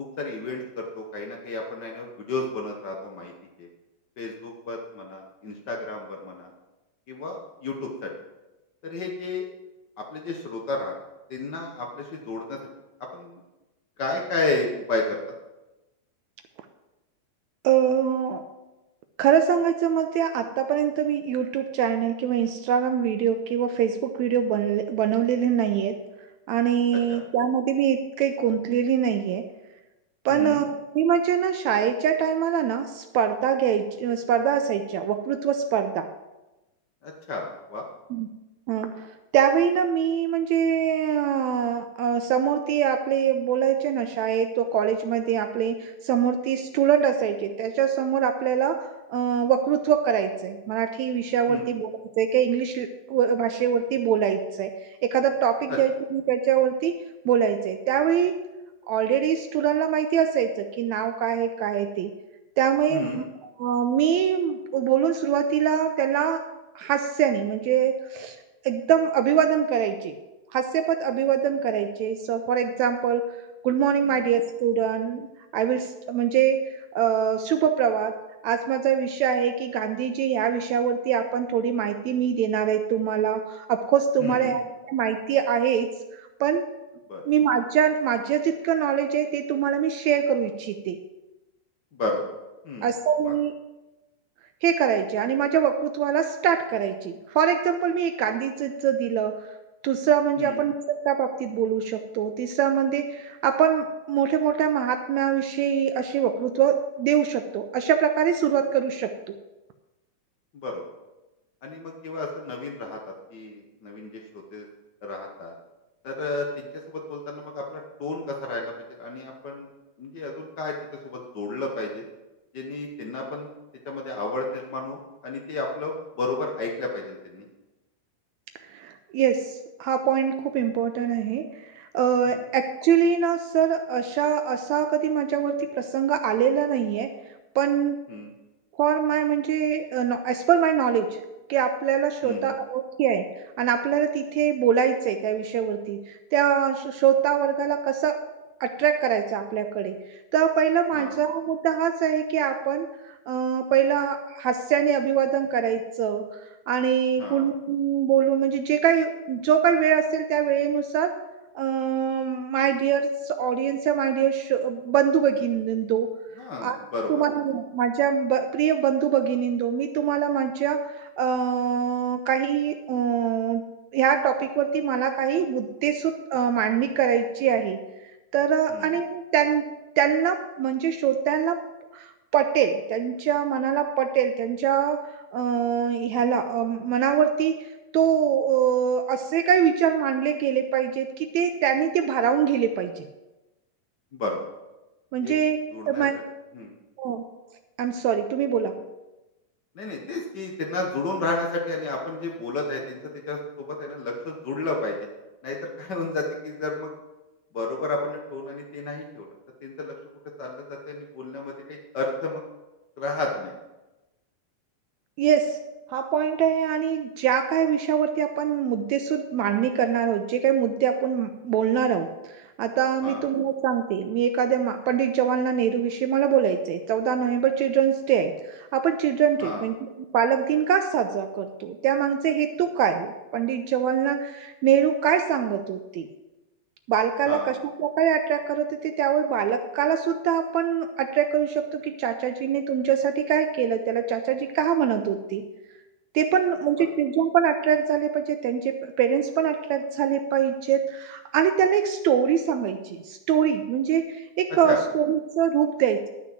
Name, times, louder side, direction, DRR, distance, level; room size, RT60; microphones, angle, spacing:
voice 1, 0.0-3.3 3.6-3.7 4.2-6.5 7.1-8.1 8.8-9.4 10.0-10.9 11.3-12.6 13.1-13.4 14.0-15.2 27.1-27.2 30.3-30.6 37.0-37.8 51.5-51.7 55.7-55.8 62.9-63.2 74.0-74.2 84.2-84.6 87.1-87.2 91.9-92.2 92.6-92.9 93.2-93.3 100.4-100.6 110.5-110.8 111.6-113.0 113.3-114.7 115.0-115.5 116.0-119.7 120.0-120.8 121.0-122.1 122.5-123.5 123.8-127.5 132.3-132.4 138.1-138.3 142.2-142.5 150.9-151.1 157.2-157.4 166.4-167.1 178.7-179.0 194.1-194.4 195.1-195.4 195.7-196.1 196.5-196.7 199.7-205.1 205.4-206.9 207.5-209.3 209.6-209.9 210.4-212.4 213.0-213.5 223.0-223.2 229.4-229.6 237.2-237.5 254.6-254.8, left 3 dB, 90° left, 1 dB, 0.9 m, -32 dB
voice 2, 17.6-18.4 19.2-26.0 26.5-29.5 30.3-36.1 38.1-38.3 38.7-39.1 39.3-54.8 55.0-57.0 57.3-58.4 58.9-62.1 62.6-63.2 63.6-66.5 66.8-68.4 68.6-70.2 70.5-75.3 75.5-86.7 87.3-91.1 92.8-93.5 94.6-99.4 99.8-109.4 128.7-137.2 137.6-138.0 138.8-141.2 141.5-148.3 148.6-152.9 153.3-156.3 156.7-161.2 161.6-166.2 166.6-166.8 167.1-173.7 173.9-177.8 178.3-179.7 180.0-181.6 181.9-182.1 182.3-187.7 187.9-193.1 195.1-195.6 195.9-196.2 197.0-197.2 197.8-198.8 215.2-215.6 215.9-222.1 222.6-229.8 230.1-236.1 236.9-245.5 246.1-256.1, right 8 dB, 80° right, 8 dB, 1.7 m, -23 dB
12.0 x 6.2 x 5.9 m, 1.0 s
omnidirectional pair, 3.6 m